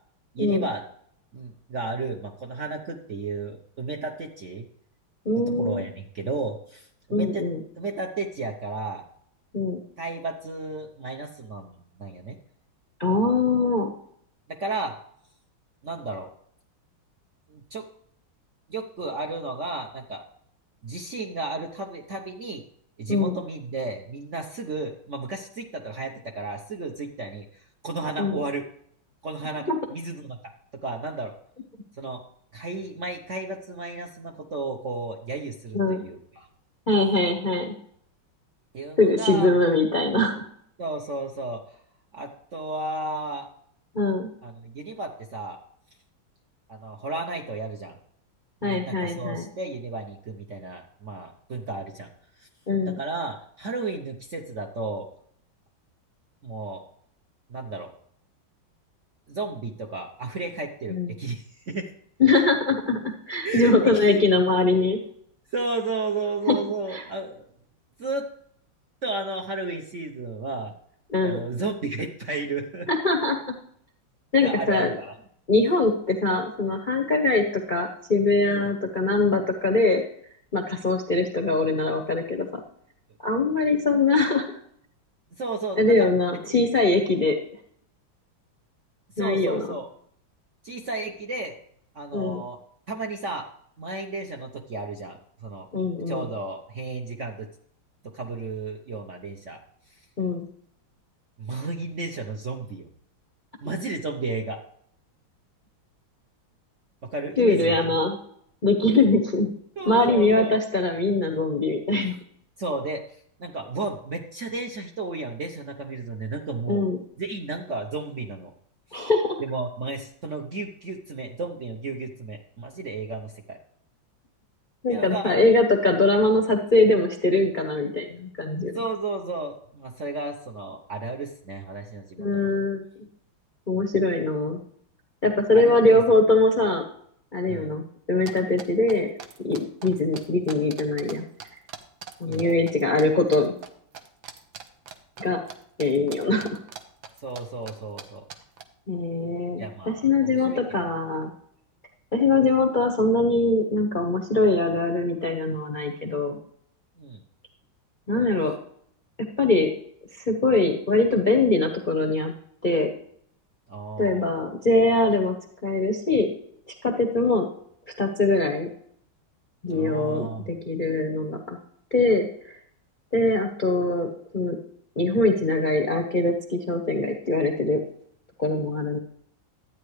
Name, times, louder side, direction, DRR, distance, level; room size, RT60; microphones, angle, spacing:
voice 1, 0.3-0.8 1.3-4.6 5.6-7.4 7.8-9.0 10.0-12.4 14.5-15.0 15.8-16.3 17.5-17.8 18.7-20.2 20.8-22.6 23.0-28.6 29.2-30.4 30.8-31.3 32.0-32.2 32.5-36.5 38.7-39.5 40.8-41.6 42.1-43.5 44.4-45.6 46.7-47.9 48.6-52.1 52.4-52.5 52.9-55.0 56.4-56.8 57.5-57.9 59.3-61.9 63.4-64.2 65.5-67.5 68.0-68.2 69.0-70.7 71.2-72.9 74.4-75.1 78.4-78.7 85.4-86.1 86.5-86.6 89.2-89.9 90.6-91.6 91.9-92.6 92.9-93.5 93.8-95.7 96.1-97.5 98.1-99.6 101.4-102.9 103.6-104.6 107.1-107.7 109.8-110.5 112.6-116.8 117.2-118.5 118.9-119.1 119.4-123.6 124.9-125.4 128.7-132.5 135.5-136.2 137.5-137.7 142.3-142.5 147.2-148.2 149.6-150.6 157.0-157.2 163.7-164.4 169.7-170.5, right 3 dB, 50° right, 2 dB, 0.9 m, -33 dB
voice 2, 5.2-5.8 7.1-7.6 9.5-9.8 13.0-13.9 23.1-23.3 28.2-28.4 29.7-29.8 35.7-36.0 36.9-37.7 39.0-40.5 43.9-44.3 48.6-49.4 52.7-53.0 60.9-61.1 62.2-65.0 66.5-66.6 66.9-67.0 71.1-71.4 72.9-73.5 74.3-74.9 75.5-80.0 80.5-82.6 83.2-84.5 85.8-87.4 89.2-89.8 92.1-92.4 95.7-96.2 100.2-100.5 107.4-108.2 108.6-109.5 109.9-112.1 116.7-117.0 118.9-119.4 124.8-128.8 132.2-132.8 133.7-134.6 135.2-136.8 137.3-139.1 139.4-141.2 142.2-143.5 145.2-145.4 145.8-146.6 148.9-151.3 152.1-156.4 158.1-158.5 159.4-159.7 160.1-162.3 162.6-162.9 164.0-165.3 165.6-166.3 166.8-167.5 168.0-168.7 169.6-171.6 171.9-172.6 173.1-174.6 175.0-177.8 178.4-179.0, left 2 dB, 40° left, 3 dB, 0.7 m, -22 dB
sound 1, 138.3-141.1 141.4-143.0 143.3-143.7 143.9-145.5 145.8-147.4 147.7-147.8 148.0-148.1 148.3-148.6, right 8 dB, 75° right, 1.6 m, -40 dB
12.5 x 9.1 x 3.2 m, 0.66 s
omnidirectional pair, 2.2 m